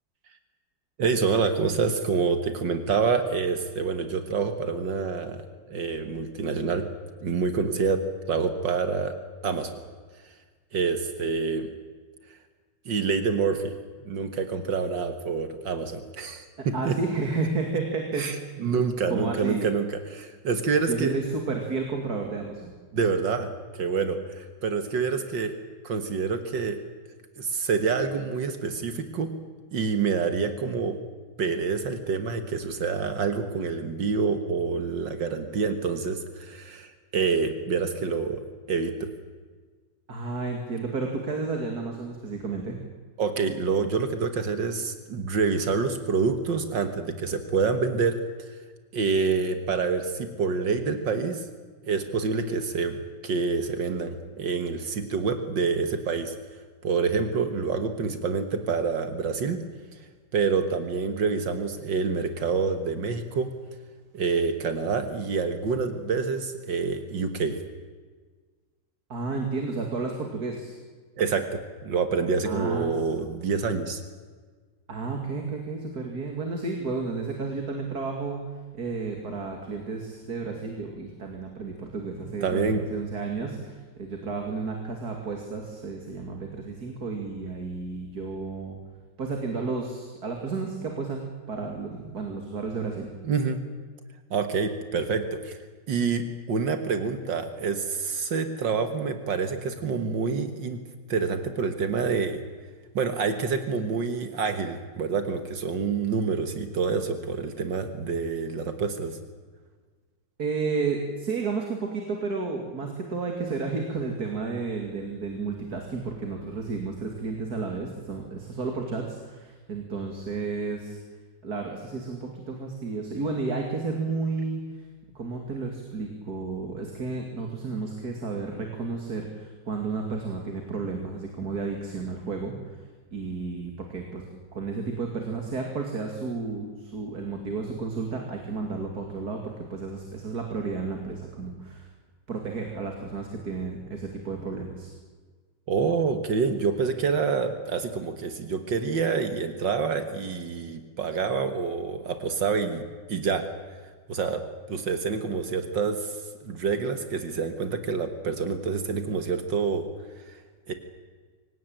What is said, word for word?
Edison, hola, ¿cómo estás? Como te comentaba, este, bueno, yo trabajo para una eh, multinacional muy conocida, trabajo para Amazon. Este, y Ley de Murphy, nunca he comprado nada por Amazon. Ah, sí. Nunca, ¿Cómo nunca, nunca, así? nunca. Es que vieras Yo sí soy que, súper fiel comprador de Amazon. de verdad, qué bueno, pero es que vieras que considero que sería algo muy específico y me daría como pereza el tema de que suceda algo con el envío o la garantía, entonces eh, vieras que lo evito. Ah, entiendo. Pero ¿tú qué haces allá en Amazon específicamente? Ok, lo, yo lo que tengo que hacer es revisar los productos antes de que se puedan vender eh, para ver si por ley del país es posible que se, que se vendan en el sitio web de ese país. Por ejemplo, lo hago principalmente para Brasil, pero también revisamos el mercado de México, eh, Canadá y algunas veces eh, U K. Ah, entiendo. O sea, tú hablas portugués. Exacto, lo aprendí hace Ah, s- como diez años. ah, ok, ok, ok, súper bien. Bueno, sí, bueno, en ese caso yo también trabajo eh, para clientes de Brasil yo, y también aprendí portugués hace, hace También, once años. Eh, yo trabajo en una casa de apuestas, eh, se llama b trescientos sesenta y cinco y ahí yo pues atiendo a los, a las personas que apuestan para los, bueno, los usuarios de Brasil. ujú. Ok, perfecto. Y una pregunta, ese trabajo me parece que es como muy interesante por el tema de, bueno, hay que ser como muy ágil, ¿verdad? Con lo que son números y todo eso por el tema de las apuestas. Eh, sí, digamos que un poquito, pero más que todo hay que ser ágil con el tema del, del- del multitasking porque nosotros recibimos tres clientes a la vez, son, eso es solo por chats, entonces la verdad eso sí es un poquito fastidioso. Y bueno, y hay que ser muy, ¿cómo te lo explico? Es que nosotros tenemos que saber reconocer cuando una persona tiene problemas así como de adicción al juego y porque pues con ese tipo de personas, sea cual sea su, su, el motivo de su consulta, hay que mandarlo para otro lado porque pues esa es, esa es la prioridad en la empresa, como proteger a las personas que tienen ese tipo de problemas. Oh, qué bien. Yo pensé que era así como que si yo quería y entraba y pagaba o apostaba y, y ya. O sea, ustedes tienen como ciertas reglas que si se dan cuenta que la persona entonces tiene como cierto...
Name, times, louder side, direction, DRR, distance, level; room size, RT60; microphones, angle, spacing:
voice 1, 1.0-5.4 5.7-6.8 7.2-8.0 8.3-9.1 9.4-9.8 10.7-11.7 12.9-16.9 18.2-21.1 22.9-25.6 25.8-26.8 27.4-29.3 29.7-31.0 31.4-38.4 38.7-39.1 43.2-48.2 48.9-51.5 51.9-56.3 56.8-59.6 60.3-63.5 64.1-67.6 71.2-74.0 82.4-82.8 93.2-93.6 94.3-95.6 95.9-100.8 101.1-102.4 102.9-109.2 145.7-152.8 153.1-153.5 154.1-154.4 154.7-156.2 156.4-159.9 160.3-160.4 160.7-160.8, right 5 dB, 75° right, 9 dB, 2.2 m, -27 dB
voice 2, 16.6-18.5 19.1-19.7 20.9-22.7 40.1-42.8 69.1-70.8 72.4-72.9 74.9-88.8 89.2-93.1 110.4-121.0 121.4-124.6 125.1-132.8 133.1-134.2 134.5-141.9 142.3-144.9, right 4 dB, 55° right, 2 dB, 3.0 m, -32 dB
25.0 x 17.0 x 9.1 m, 1.5 s
omnidirectional pair, 2.0 m